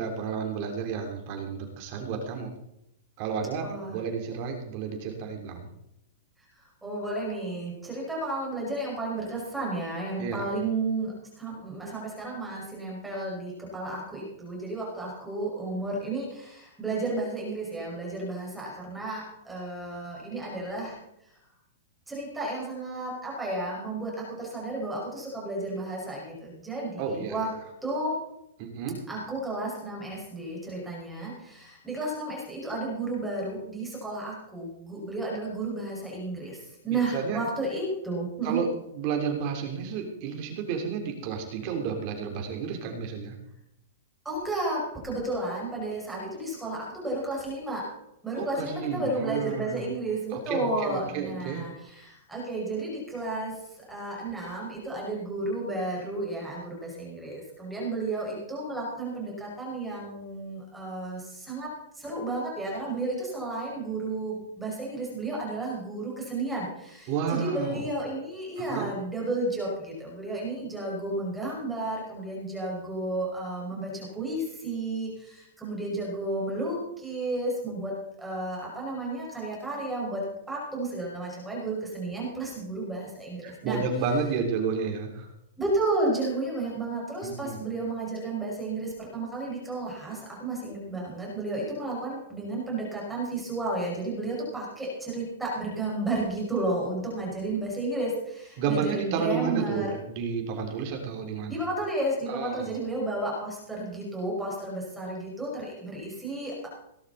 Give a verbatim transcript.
pengalaman belajar yang paling berkesan buat kamu? Kalau ada, Wah. boleh diceritain, boleh diceritain dong. Oh boleh nih, cerita pengalaman belajar yang paling berkesan ya, yang Iya. paling sam sampai sekarang masih nempel di kepala aku itu, jadi waktu aku umur ini belajar bahasa Inggris ya, belajar bahasa karena, eee, ini adalah cerita yang sangat, apa ya, membuat aku tersadar bahwa aku tuh suka belajar bahasa gitu. Oh, Jadi iya iya. waktu Mhm. aku kelas enam S D ceritanya, di kelas enam S D itu ada guru baru di sekolah aku, gu beliau adalah guru bahasa Inggris. Nah, Biasanya waktu itu kalau mhm? belajar bahasa Inggris tuh Inggris itu biasanya di kelas tiga udah belajar bahasa Inggris kan biasanya? Oh enggak, kebetulan pada saat itu di sekolah aku tuh baru kelas lima, baru Oh, kelas kelas lima kita baru lima. belajar bahasa Inggris, Oke oke betul. oke oke. Nah, oke jadi di kelas, eee, enam itu ada guru baru ya, guru bahasa Inggris. Kemudian beliau itu melakukan pendekatan yang, eee, sangat seru banget ya, karena beliau itu selain guru bahasa Inggris, beliau adalah guru kesenian. Jadi Wow. beliau ini iya Heeh. double job gitu, beliau ini jago menggambar, kemudian jago, eee, membaca puisi, kemudian jago melukis, membuat, eee, apa namanya, karya-karya, membuat patung segala macam, pokoknya guru kesenian plus guru bahasa Inggris. Nah Banyak banget ya jagonya ya. Betul, jagonya banyak banget. Terus pas Mhm. beliau mengajarkan bahasa Inggris pertama kali di kelas, aku masih inget banget, beliau itu melakukan dengan pendekatan visual ya, jadi beliau tuh pakai cerita bergambar gitu loh untuk ngajarin bahasa Inggris. Gambarnya Ngajarin ditaruh di mana tuh? grammar. Di papan tulis atau di Di mana? papan tulis di papan tulis, jadi Oh. beliau bawa poster gitu, poster besar gitu teri berisi, e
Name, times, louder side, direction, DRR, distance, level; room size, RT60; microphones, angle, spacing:
voice 1, 0.0-2.5 3.2-3.6 3.9-5.6 10.2-10.5 27.0-27.3 28.6-29.0 37.1-37.4 38.4-43.4 48.3-49.8 50.5-51.7 67.1-67.8 68.6-68.9 83.4-85.3 87.2-87.6 98.6-101.6 102.3-102.8, right 6 dB, 40° right, 3 dB, 3.3 m, -31 dB
voice 2, 3.6-4.0 6.5-21.0 22.1-27.5 27.8-28.2 29.1-38.6 44.3-47.8 48.2-53.6 53.9-61.7 61.9-77.9 78.2-80.2 80.5-83.8 85.6-100.0 101.5-106.7, right 2 dB, 5° right, -3 dB, 5.4 m, -32 dB
18.0 x 11.5 x 4.1 m, 0.81 s
hypercardioid pair, 160°, 0 cm